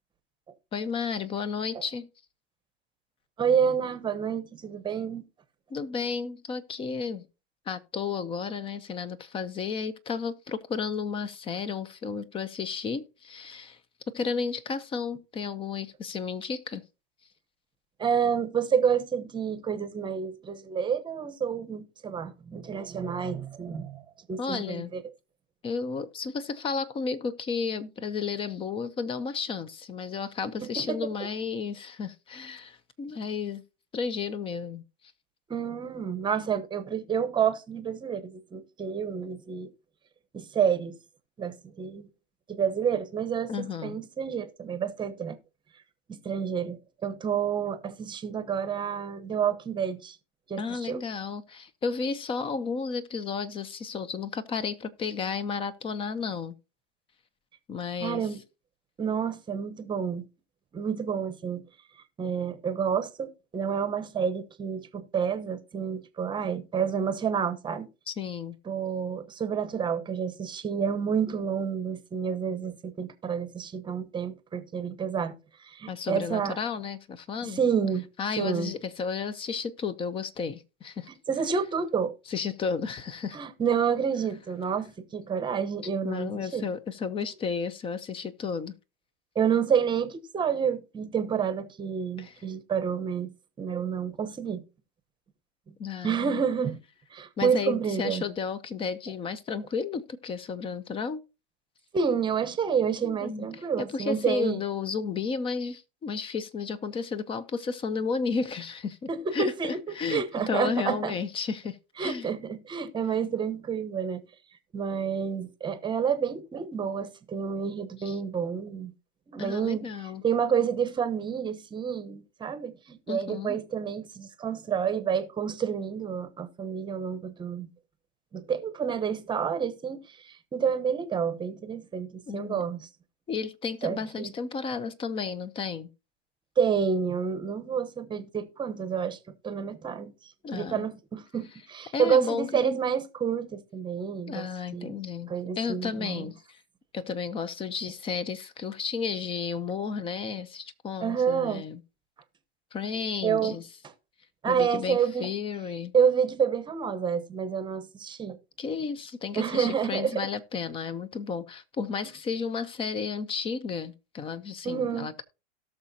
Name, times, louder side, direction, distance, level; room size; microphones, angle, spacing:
voice 1, 0.7-2.1 5.7-7.3 7.7-13.8 14.1-16.8 24.4-24.9 25.6-33.6 33.9-34.8 43.5-44.0 50.6-56.5 57.7-58.3 68.1-68.6 75.9-77.6 78.2-81.1 82.3-83.4 86.0-88.7 92.2-92.4 95.8-96.4 97.4-101.2 103.0-103.5 103.8-112.3 118.0-118.2 119.4-120.2 123.1-123.6 132.3-132.6 133.3-135.9 140.4-140.8 141.9-142.8 144.3-146.6 146.9-151.8 152.7-153.6 154.4-155.9 158.6-165.2, left 5 dB, 15° left, 0.6 m, -33 dB
voice 2, 3.4-5.2 18.0-24.0 24.3-25.0 30.6-31.0 35.5-39.7 40.3-40.9 41.4-42.1 42.5-45.4 46.1-50.2 50.5-51.0 58.0-58.4 59.0-60.3 60.7-61.6 62.2-67.9 68.7-75.3 75.6-76.6 77.4-78.1 78.4-78.7 81.3-82.1 83.3-86.7 89.3-93.3 93.6-94.6 96.0-96.8 97.1-98.2 101.9-104.6 109.1-111.1 112.0-114.2 114.7-118.9 119.3-119.9 120.2-127.7 128.3-132.9 133.8-134.3 136.6-139.2 139.4-140.1 140.5-144.5 144.7-145.0 145.3-146.3 151.0-151.6 153.2-153.6 154.4-155.3 155.9-158.4 159.4-160.2 164.6-165.1, right 7 dB, 15° right, 0.9 m, -29 dB
17.5 x 6.4 x 2.8 m
hypercardioid pair, 130°, 33 cm